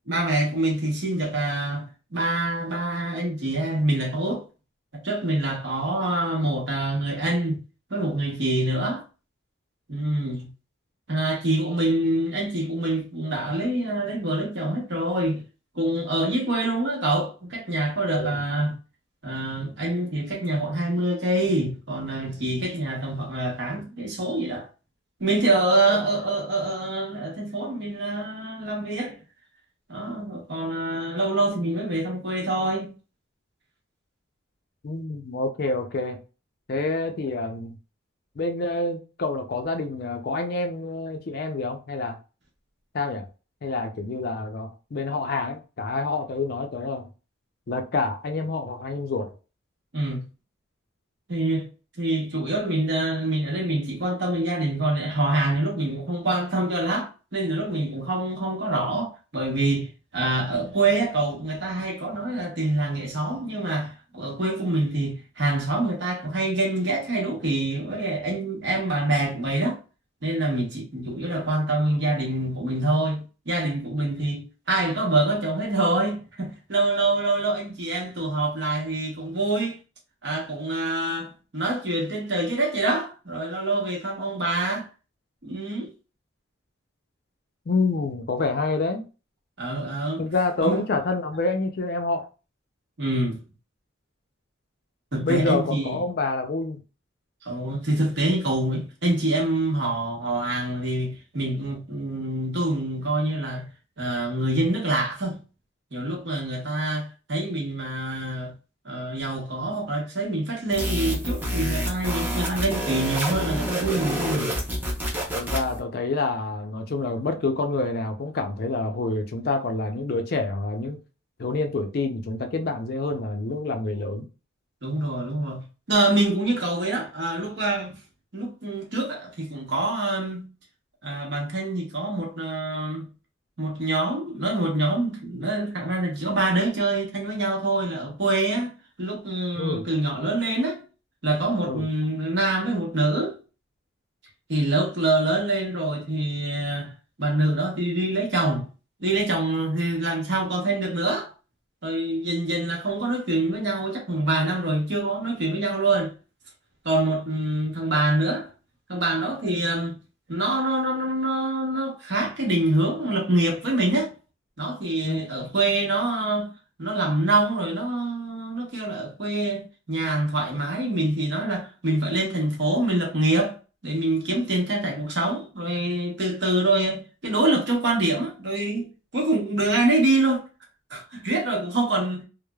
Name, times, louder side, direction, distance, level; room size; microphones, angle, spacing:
voice 1, 0.1-4.4 4.9-7.6 7.9-9.0 9.9-10.5 11.1-15.4 15.7-18.7 19.2-24.7 25.2-29.2 29.9-32.9 49.9-50.3 51.3-51.7 52.0-69.8 70.2-79.8 80.2-84.9 85.4-85.9 89.6-90.2 90.6-90.8 93.0-93.4 95.1-96.0 97.5-103.7 104.0-105.4 105.9-108.5 108.8-114.5 124.8-127.9 128.3-130.5 131.0-133.1 133.6-138.7 139.0-140.8 141.2-143.4 144.5-146.9 147.2-148.7 149.0-151.3 151.8-156.1 156.8-158.5 158.9-160.0 160.3-164.1 164.6-166.5 166.8-173.5 173.8-180.5 180.9-182.2, right 2 dB, 65° right, 0.9 m, -25 dB
voice 2, 34.8-36.2 36.7-37.7 38.4-42.2 42.9-43.3 43.6-47.1 47.7-49.3 87.7-89.0 90.2-92.3 95.2-96.8 115.4-121.0 121.4-124.3 139.6-139.9 141.6-141.8 165.0-165.3, left 3 dB, 55° left, 0.4 m, -27 dB
sound 1, 110.7-115.8, equal, 10° right, 0.6 m, -28 dB
3.1 x 2.0 x 2.2 m
head